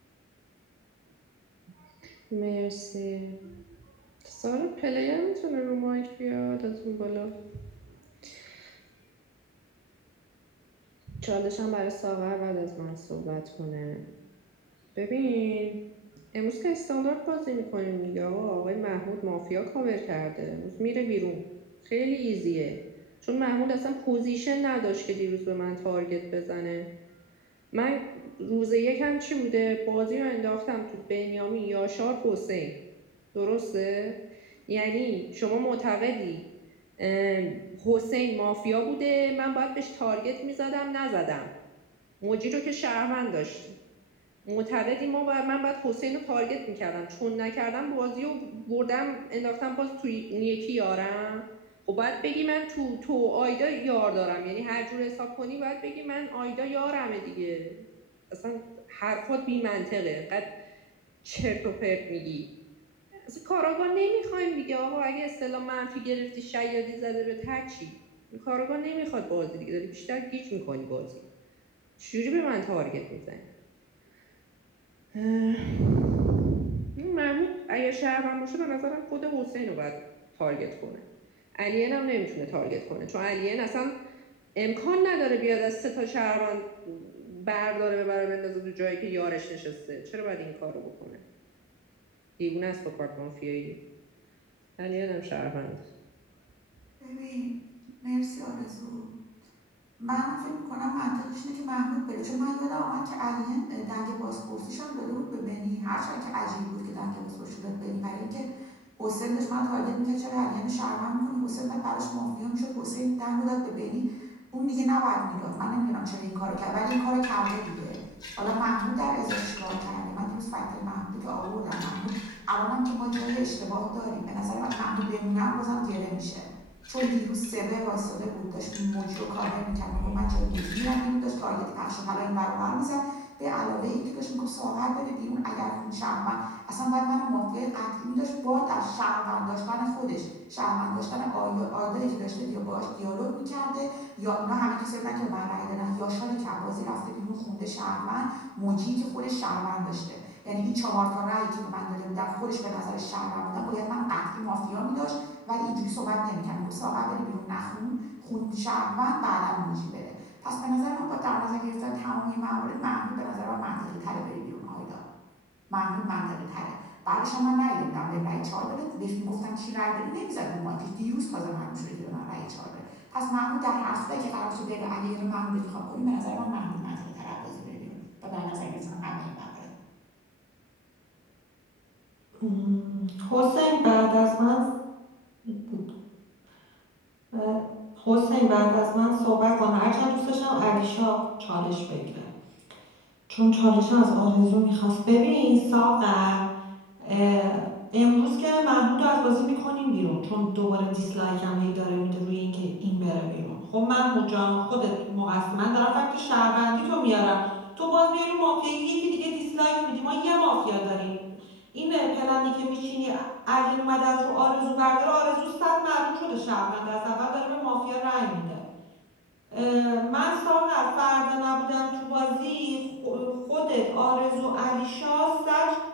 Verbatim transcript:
مرسی. سارا پلیر میتونه رو مایک بیاد از اون بالا؟ چالش هم برای ساغر بعد از من صحبت کنه. ببین امروز که استاندارد بازی میکنیم دیگه. آقای محمود مافیا کاور کرده، امروز میره بیرون. خیلی ایزیه، چون محمود اصلا پوزیشن نداشت که دیروز به من تارگت بزنه. من روز یکم چی بوده؟ بازی رو انداختم تو بنیامین، یاشار، حسین. درسته؟ یعنی شما معتقدی حسین مافیا بوده، من باید بهش تارگت میزدم نزدم. موجی رو که شهروند داشتی، معتقدی ما باید من باید حسین رو تارگت میکردم، چون نکردم بازی رو بردم انداختم باز توی اون یکی یارم. خب باید بگی من تو تو آیدا یار دارم، یعنی هر جور حساب کنی باید بگی من آیدا یارمه دیگه. اصلا حرفات بی منطقه، قد چرت و پرت میگی. اصلا کاراگاه نمیخوایم دیگه آقا. اگه اصطلاح منفی گرفتی شیادی زده به تچی، کاراگاه نمیخواد بازی دیگه، داری بیشتر گیج میکنی بازی. چجوری به من تارگت میزنی؟ محمود اگه شهروند باشه به نظرم خود حسین رو باید تارگت کنه. علین هم نمیتونه تارگت کنه، چون علین اصلا امکان نداره بیاد از سه تا شهروند برداره ببره بندازه تو جایی که یارش نشسته. چرا باید این کار رو بکنه؟ دیوونه است با کارت مافیایی. علین هم شهروند. ببین مرسی آرزو. من فکر میکنم منطقش اینه که محمود بره، چون من یادم آمد که علین دنگ بازپرسیش هم داده بود به بنی، هرچند که عجیب بود که دنگ بازپرسیش داد بنی، برای اینکه حسین داشت من تارگت میکرد چرا علین شهروند میکنی، حسین بعد براش مافیا میشد، حسین دنگ داد به بنی، اون دیگه نباید میداد. من نمیدونم چرا این کارو کرد، ولی این کارو کرده دیگه. حالا محمود در ازاش کار کرده. من دیروز فکر محمود که آوردم، محمود الانم که ما جای اشتباه داریم. به نظر من محمود بمونم بازم گره میشه، چون دیروز سبه واسطه بود، داشت موجی رو کاور میکرد. میگم من جای موجی میرم بیرون، داشت تارگت پخش و حالا این برابر میزد. به علاوه این که داشت میگفت ساغر بره بیرون اگر اون شهروند اصلا باید من مافیای قطعی میداشت با در شهروند داشتن خودش، شهروند داشتن آیدا آیدایی که داشته یا باهاش دیالوگ میکرده، یا اونا همه کسی بودن که من رای دادن، یا شاید که بازی رفته بیرون خونده شهروند، موجی که خودش شهروند داشته. یعنی این چهار تا رأیی که به من داده بودن خودش به نظر شهروند بودن، باید من قطعی مافیا می‌داشت، ولی اینجوری صحبت نمی‌کرد. میگفت ساغر بره بیرون نخون خون شهروند بعدا موجی بره. پس به نظر من با در نظر گرفتن تمامی موارد محمود به نظر من منطقی تره بره بیرون. آیدا محمود منطقی تره. بعدش هم من رأی دادم به رأی چهار بده، بهش میگفتن کی رأی بده نمی‌زد رو مایک، دیروز تازه معلوم شده که به من رأی چهار بده. پس محمود در هر صورتی که قرار شد بره علی رو محمود انتخاب کنیم، به نظر من محمود منطقی تره بازی بره بیرون. با در نظر گرفتن همه حسین بعد از من حسین بعد از من صحبت کن. هرچند دوست داشتم علیشا چالش بگیره، چون چالش از آرزو میخواست. ببین ساغر، امروز که محمود رو از بازی میکنیم بیرون، چون دوباره دیسلایک هم هی داره میده روی اینکه این بره بیرون. خب محمود جان خودت مقصر، من دارم فکت شهروندی تو میارم، تو باز میاری مافیا یکی دیگه دیسلایک میدی. ما یه مافیا داریم. این پلنی که میچینی علین اومده از رو آرزو برداره، آرزو صد معلوم شده شهروند، از اول داره به مافیا رأی میده. من ساغر فردا نبودم تو بازی، خودت آرزو علیشا سج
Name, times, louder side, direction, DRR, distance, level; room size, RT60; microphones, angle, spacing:
voice 1, 2.0-3.6 4.2-7.4 8.2-8.8 11.1-14.0 15.0-15.8 16.3-21.4 21.9-22.8 23.3-26.9 27.7-28.1 28.4-32.7 33.3-36.5 37.0-41.5 42.2-43.7 44.5-51.4 51.9-57.8 58.3-58.6 58.9-60.7 61.2-62.5 63.1-68.0 68.5-71.1 72.0-73.5 75.1-79.9 80.4-81.0 81.5-84.1 84.6-91.2 92.4-93.8 94.8-95.8, right 5 dB, 55° right, 6 dB, 0.4 m, -29 dB
voice 2, 97.0-97.5 98.0-99.1 100.0-108.7 109.0-118.0 118.4-126.5 126.9-165.0 165.7-178.0 178.2-179.7, right 1 dB, 20° right, -7 dB, 2.4 m, -31 dB
sound 1, 116.3-131.0, left 1 dB, 20° left, 0.9 m, -38 dB
voice 3, 182.4-184.6 185.4-185.8 187.3-187.6 188.0-192.3 193.3-196.4 197.0-211.1 211.7-218.6 219.5-225.7, equal, 80° right, -3 dB, 2.1 m, -24 dB
7.9 x 6.3 x 3.2 m, 1.1 s
head